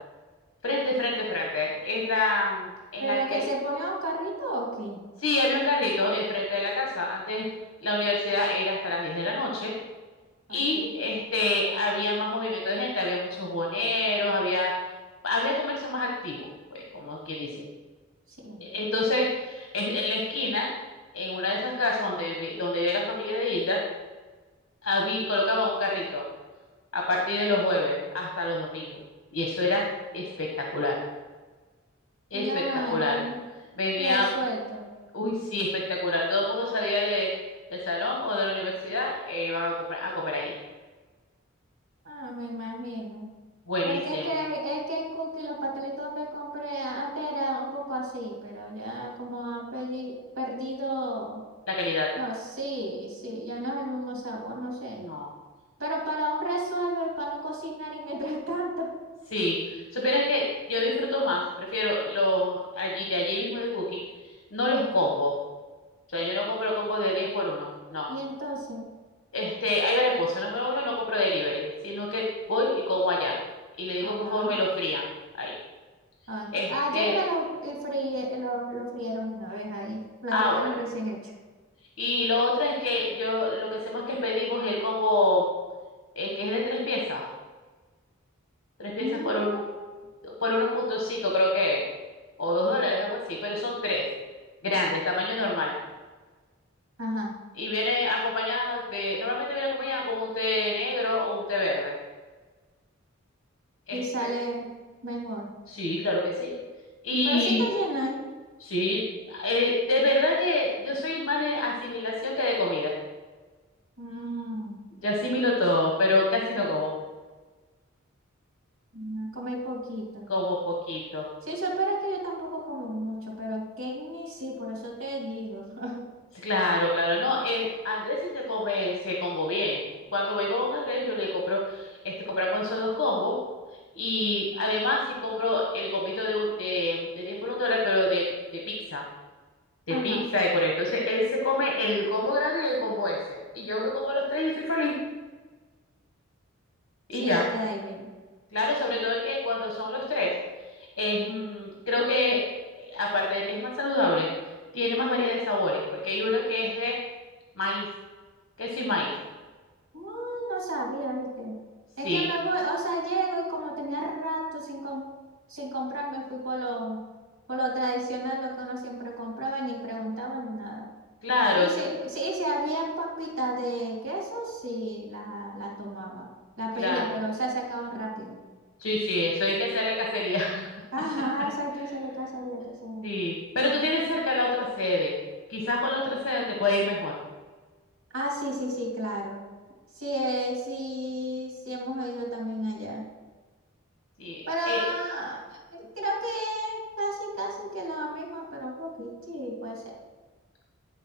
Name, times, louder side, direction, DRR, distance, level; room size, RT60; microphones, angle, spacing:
voice 1, 0.6-3.4 5.2-7.4 7.8-9.7 10.5-14.7 15.2-17.5 18.6-20.7 21.1-23.8 24.8-26.2 26.9-29.0 29.3-29.9 30.1-30.5 30.7-31.0 32.3-32.6 32.9-33.2 33.7-34.3 35.1-37.3 37.7-40.5 43.7-44.3 51.7-52.1 55.0-55.3 59.3-64.0 64.5-65.4 66.1-68.1 69.3-72.2 72.5-73.3 73.8-75.0 75.4-75.5 76.5-77.2 80.3-80.7 82.0-85.5 86.2-87.3 88.8-89.6 90.2-91.8 92.4-94.0 94.6-95.7 97.6-101.9 103.9-104.3 105.7-106.5 107.0-107.6 108.6-112.9 115.0-116.9 120.3-121.2 126.4-129.8 130.1-133.4 133.9-138.2 138.7-139.0 139.9-144.9 147.1-147.4 148.5-150.3 151.0-152.4 152.8-154.3 154.7-157.0 157.6-157.9 158.6-159.1 162.0-162.2 171.2-171.7 176.7-177.1 178.8-180.7 183.0-185.1 185.5-187.1 194.2-194.9, left 2 dB, 70° left, 0 dB, 1.2 m, -27 dB
voice 2, 3.0-5.0 10.5-10.9 18.4-18.6 32.3-33.4 34.0-34.9 42.0-43.3 43.8-51.4 52.2-55.1 55.8-58.9 68.1-68.9 74.0-74.6 76.3-81.3 89.0-90.1 97.0-97.3 103.9-104.7 105.0-105.5 107.2-108.2 114.0-114.8 118.9-120.3 121.4-126.0 139.9-140.2 147.2-148.1 159.9-161.6 162.0-165.0 165.5-167.0 167.5-170.9 171.6-176.3 176.6-178.4 180.9-183.0 188.1-189.4 190.0-193.0 194.5-200.0, right 1 dB, 85° right, -2 dB, 2.5 m, -32 dB
10.5 x 3.9 x 5.7 m, 1.3 s
head